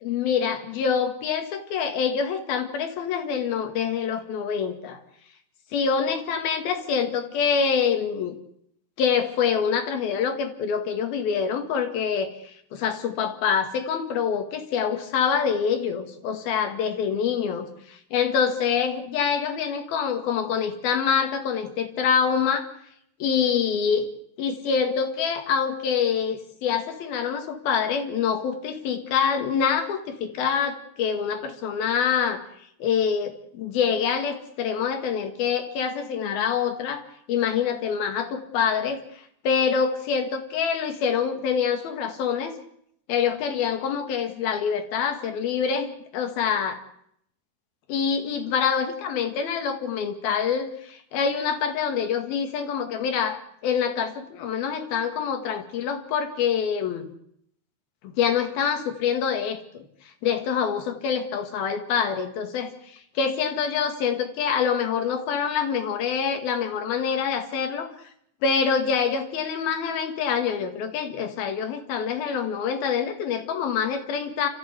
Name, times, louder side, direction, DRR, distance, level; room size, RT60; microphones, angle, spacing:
voice 1, 0.0-5.0 5.7-8.4 9.0-17.7 18.1-22.7 23.2-24.1 24.4-32.4 32.8-37.0 37.3-42.5 43.1-46.8 47.9-57.1 58.0-59.9 60.2-67.9 68.4-74.5, left 7 dB, 90° left, 7 dB, 3.9 m, -26 dB
29.0 x 14.5 x 8.2 m, 0.71 s
omnidirectional pair, 4.1 m